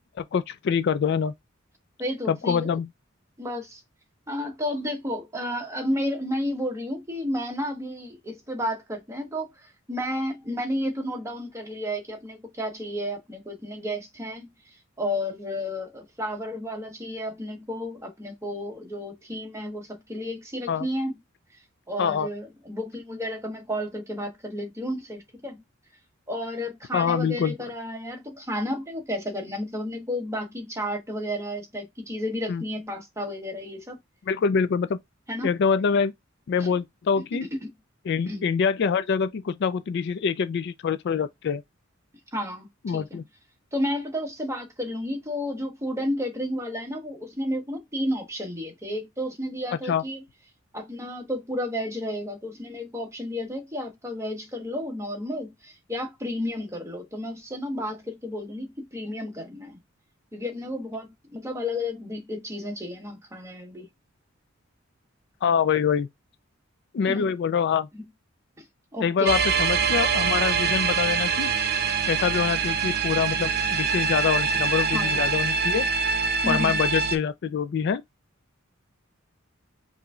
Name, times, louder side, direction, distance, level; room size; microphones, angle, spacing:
voice 1, 0.2-1.3 2.3-2.9 20.7-20.9 22.0-22.3 26.9-27.5 32.5-32.6 34.3-35.0 35.4-36.1 36.5-37.5 38.1-41.6 42.8-43.2 49.9-50.0 65.4-66.1 66.9-67.9 69.0-71.5 72.1-75.8 76.5-78.0, left 6 dB, 55° left, 0.3 m, -25 dB
voice 2, 2.0-2.7 3.4-3.8 4.3-14.5 15.0-21.1 21.9-25.6 26.3-34.0 35.3-35.5 36.6-36.8 37.2-37.3 37.5-37.7 38.3-38.4 42.3-43.2 43.7-50.2 50.7-59.8 60.3-63.9 67.1-67.3 67.9-68.0 68.6-68.7 68.9-69.3 74.9-75.3 76.4-76.8, left 1 dB, 15° right, 1.1 m, -32 dB
sound 1, 69.3-77.2, right 5 dB, 50° right, 0.5 m, -24 dB
4.8 x 2.6 x 2.3 m
head